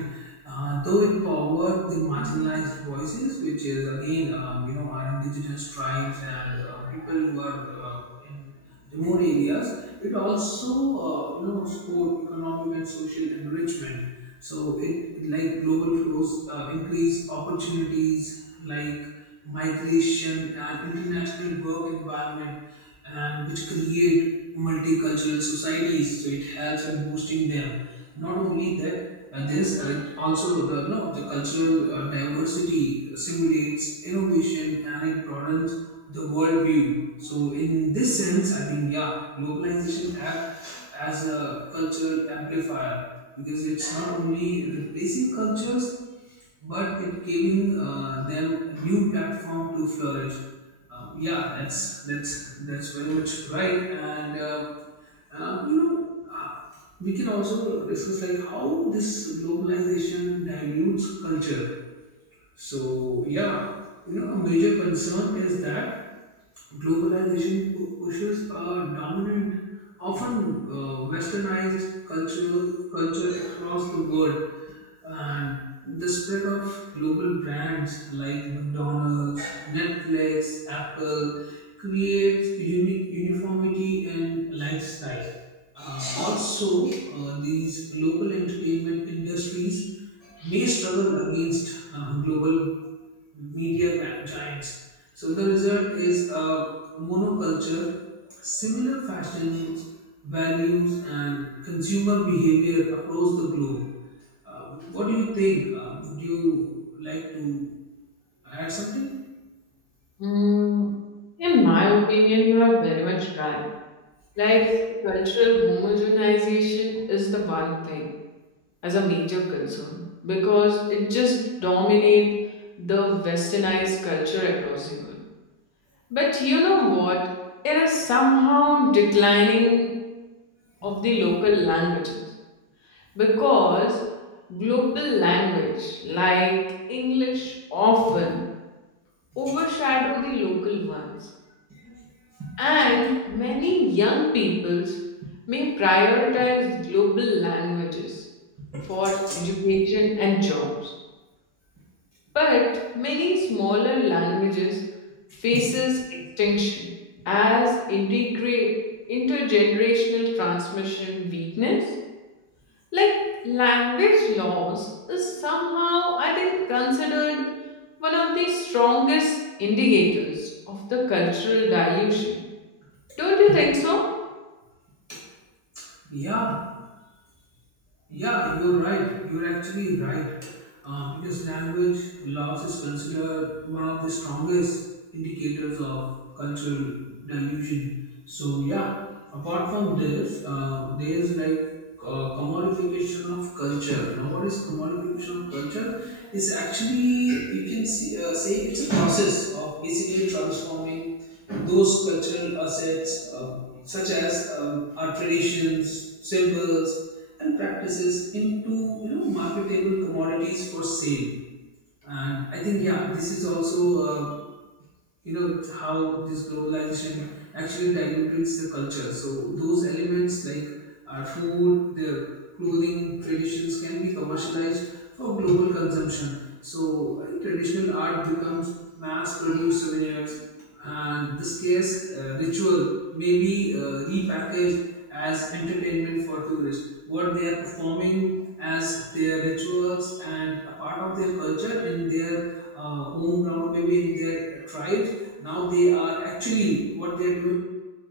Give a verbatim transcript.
Uh, though it powered the marginalized voices, which is again, um, you know, are indigenous tribes and uh, people who are uh, in remote areas, it also, uh, you know, sport economic and social enrichment. So it, like global flows, uh, increase opportunities like migration and international work environment, and which create multicultural societies. So it helps in boosting them. Not only that, uh, this uh, it also the no the cultural uh, diversity stimulates innovation and it broadens the worldview. So in this sense, I think yeah, globalization act as a cultural amplifier because it's not only replacing cultures but it giving uh, them a new platform to flourish. Um, yeah, that's that's that's very much right, and uh, uh, you know uh, we can also discuss like how this globalization dilutes culture. So yeah, you know a major concern is that globalization pu- pushes a dominant, often uh, westernized cultural culture across the world, and the spread of global brands like McDonald's, Netflix, Apple creates uni- uniformity in lifestyle. Uh, also, uh, these global entertainment industries may struggle against uh, global media ga- giants. So the result is a monoculture, similar fashions, values, and consumer behavior across the globe. Um, what do you think? Uh, would you like to add something? Mm, in my opinion, you are very much right. Like, cultural homogenization is the one thing as a major concern because it just dominate the westernized culture across the world. But you know what? It is somehow declining of the local languages because global language like English often overshadow the local ones, and many young peoples may prioritize global languages for education and jobs, but many smaller languages faces extinction as integrate intergenerational transmission weakness. Like, language loss is somehow, I think, considered one of the strongest indicators of the cultural dilution. Don't you think so? Yeah, yeah, you're right. You're actually right. Uh, because language loss is considered one of the strongest indicators of cultural delusion. So yeah, apart from this, uh, there's like uh, commodification of culture. Now, what is commodification of culture? Is actually you can see, uh, say it's a process of basically transforming those cultural assets, um, such as um, our traditions, symbols, and practices into you know marketable commodities for sale. And I think yeah, this is also uh, you know how this globalization actually dilutes the culture. So those elements like our food, their clothing, traditions can be commercialized for global consumption. So uh, traditional art becomes mass produced souvenirs, and the scarce uh, ritual may be uh, repackaged as entertainment for tourists. What they are performing as their rituals and a part of their culture in their uh, home ground or maybe in their tribes, now they are actually what they are doing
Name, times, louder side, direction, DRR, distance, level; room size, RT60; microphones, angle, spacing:
voice 1, 0.0-8.5 8.9-14.0 14.4-18.9 19.4-24.2 24.5-29.0 29.3-35.7 36.1-43.0 43.4-45.9 46.6-50.4 50.9-54.6 55.3-56.0 56.2-56.5 57.0-61.6 62.6-63.7 64.0-66.0 66.7-69.5 70.0-85.3 85.7-89.9 90.2-92.7 93.3-94.7 95.1-97.9 98.4-99.8 100.2-103.8 104.4-107.7 108.4-109.1 114.4-114.5 141.8-141.9 142.4-142.5 175.1-175.2 175.7-175.8 176.1-176.6 178.1-180.3 180.6-184.8 185.1-186.0 186.3-187.9 188.3-188.9 189.3-191.6 192.0-201.1 201.5-206.9 207.4-211.3 212.0-214.3 215.2-220.6 221.1-222.2 222.6-226.4 226.6-228.7 228.9-232.8 233.1-234.8 235.1-236.8 237.1-238.3 238.6-247.5, right 1 dB, 25° right, -9 dB, 0.9 m, -26 dB
voice 2, 110.2-110.9 111.4-113.6 114.4-118.1 118.8-122.3 122.8-125.2 126.1-127.3 127.6-129.9 130.8-132.2 133.2-134.0 134.5-138.4 139.4-141.2 142.6-145.1 145.5-148.2 148.9-150.9 152.3-154.8 155.4-156.9 157.3-162.0 162.9-167.5 168.0-172.4 173.2-174.0, left 2 dB, 85° left, -1 dB, 1.4 m, -22 dB
3.1 x 2.9 x 3.8 m, 1.2 s
omnidirectional pair, 1.9 m